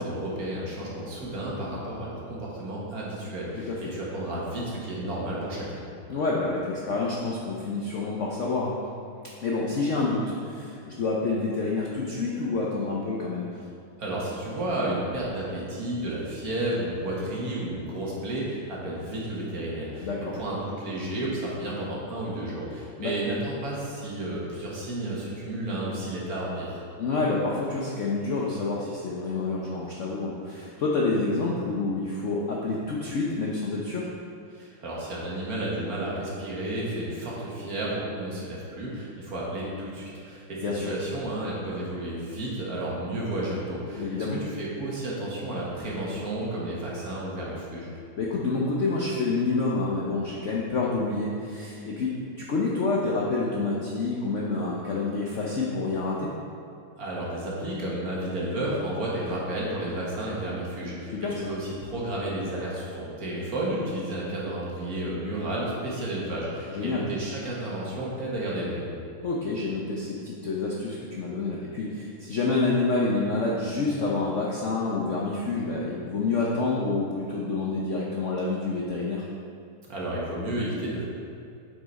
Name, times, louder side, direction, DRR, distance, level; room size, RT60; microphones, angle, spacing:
voice 1, 0.0-5.8 14.0-26.9 34.5-47.9 57.0-61.1 61.5-69.0 79.9-81.0, right 1 dB, 45° right, -5 dB, 1.9 m, -32 dB
voice 2, 6.1-8.8 9.4-13.5 20.0-20.3 23.0-23.1 27.0-34.1 40.6-40.9 44.0-44.4 48.2-56.3 61.1-61.4 66.7-67.0 69.2-79.2, left 3 dB, 75° left, -3 dB, 0.7 m, -28 dB
8.2 x 6.0 x 4.1 m, 2.6 s
omnidirectional pair, 2.3 m